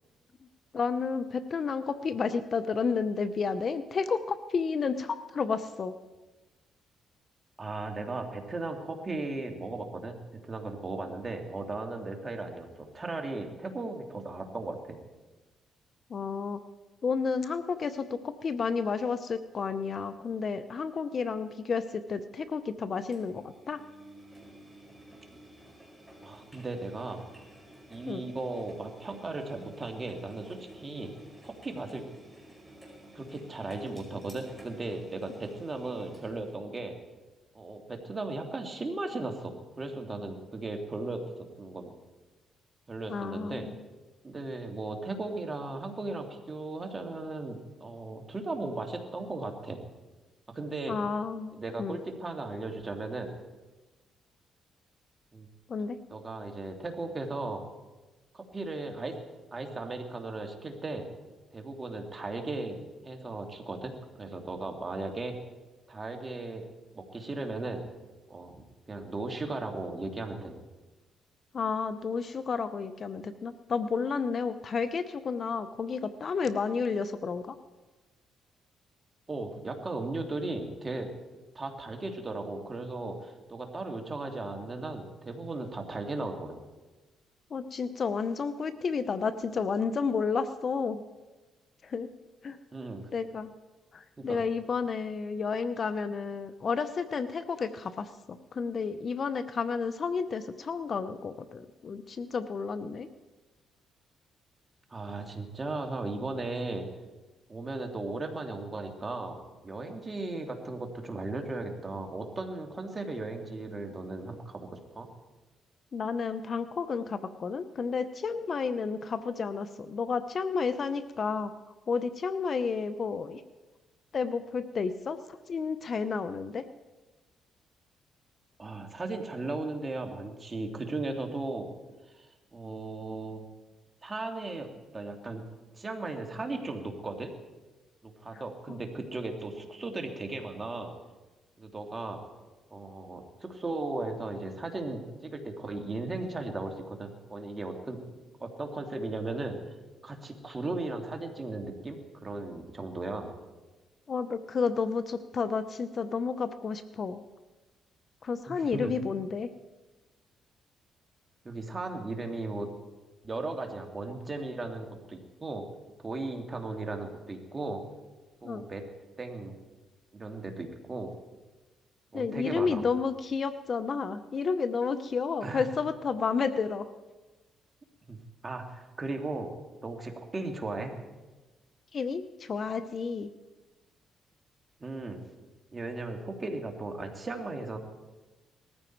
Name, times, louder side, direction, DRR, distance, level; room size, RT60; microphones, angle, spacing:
voice 1, 0.7-5.9 16.1-16.6 17.0-23.8 28.1-28.3 43.1-43.8 50.9-52.0 55.7-56.0 71.5-77.5 87.5-91.0 91.8-92.1 92.4-92.6 93.1-93.5 93.9-103.1 115.9-121.5 121.9-123.4 124.1-126.6 138.3-138.4 138.7-138.8 154.1-157.2 158.2-159.5 168.4-168.7 172.1-176.9 181.9-183.3, left 5 dB, 45° left, 12 dB, 0.7 m, -31 dB
voice 2, 7.6-10.2 10.4-15.0 26.2-27.2 27.9-31.1 31.4-32.1 33.1-37.0 37.5-41.2 41.6-41.9 42.9-43.7 44.2-49.8 50.5-51.0 51.5-53.3 55.3-55.5 56.1-57.6 58.3-59.2 59.5-61.1 61.5-65.4 65.9-66.7 66.9-67.8 68.3-70.6 79.3-81.1 81.5-86.6 92.7-93.1 94.2-94.4 104.9-106.9 107.5-114.7 114.9-115.1 128.6-131.7 132.2-132.3 132.5-133.4 134.0-135.4 135.8-137.3 138.0-140.9 141.6-142.2 142.7-148.0 148.4-149.6 150.0-153.4 158.5-158.9 161.4-162.7 163.2-165.7 166.0-167.8 168.4-168.9 169.2-169.6 170.1-171.1 172.1-172.8 175.4-175.7 178.1-179.5 179.8-181.0 184.8-185.2 185.7-187.8, right 2 dB, 30° right, 4 dB, 2.5 m, -36 dB
Engine, 23.1-36.5, right 1 dB, ahead, 5.6 m, -52 dB
19.5 x 14.0 x 4.6 m, 1.2 s
cardioid pair, 90°, 0 cm